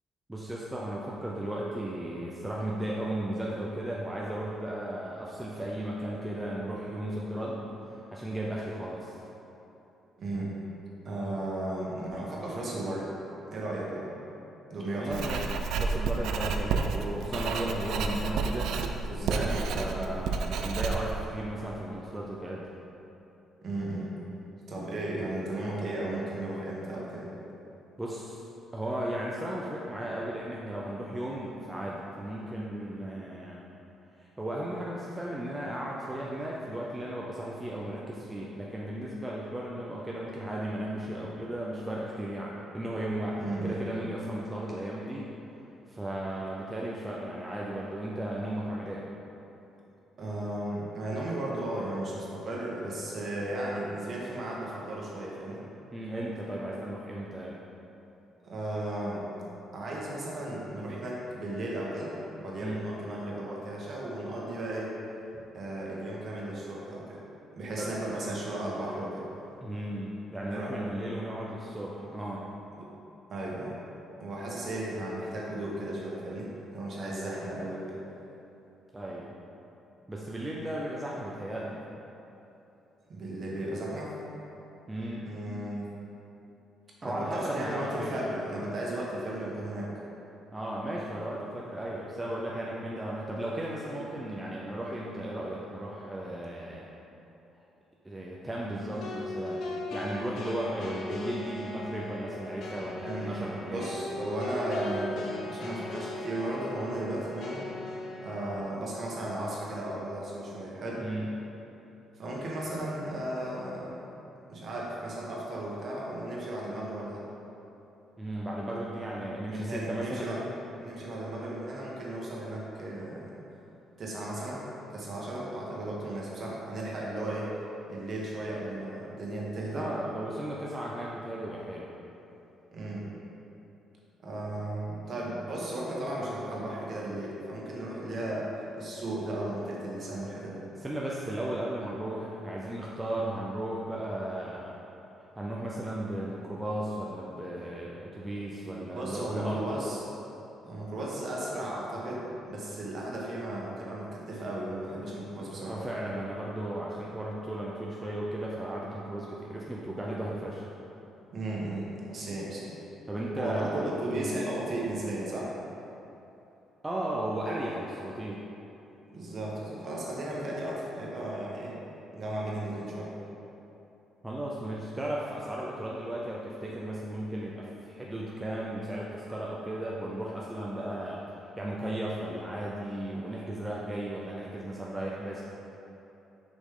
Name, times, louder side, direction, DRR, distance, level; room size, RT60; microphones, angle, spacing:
voice 1, 0.3-9.1 14.9-18.7 19.3-22.7 28.0-28.4 28.7-33.6 34.2-45.3 45.9-49.1 55.9-57.6 62.6-62.9 65.3-65.4 67.8-67.9 69.6-72.4 78.9-79.3 80.1-81.8 84.9-85.3 87.0-88.2 90.5-96.9 98.0-104.0 111.0-111.3 118.2-120.4 129.7-131.9 140.8-144.8 145.3-149.8 155.7-160.6 163.1-164.3 166.8-168.4 174.2-181.2 181.6-185.4, right 1 dB, 10° right, -5 dB, 0.5 m, -35 dB
voice 2, 10.2-10.6 11.0-13.1 13.5-14.2 14.7-15.2 19.1-20.1 23.6-24.1 24.7-27.3 43.4-43.8 50.2-55.6 58.4-59.3 59.7-62.1 62.4-64.9 65.5-67.2 67.5-69.2 70.5-70.7 72.7-72.9 73.3-73.8 74.2-78.0 83.1-84.2 85.2-85.9 87.0-89.9 98.9-99.1 103.0-107.6 108.2-111.1 112.1-114.0 114.5-117.2 119.5-120.4 120.8-123.4 124.0-124.6 124.9-127.5 127.9-129.9 132.7-133.1 134.2-138.5 138.8-140.6 148.9-150.0 150.6-155.8 161.3-162.7 163.3-165.5 169.1-171.7 172.1-173.1, right 1 dB, 40° right, -4 dB, 1.4 m, -35 dB
Writing, 15.1-21.2, right 4 dB, 75° right, 0.4 m, -30 dB
sound 1, 99.0-108.6, left 2 dB, 60° left, 0.9 m, -38 dB
6.8 x 5.2 x 3.7 m, 3.0 s
cardioid pair, 150°, 0 cm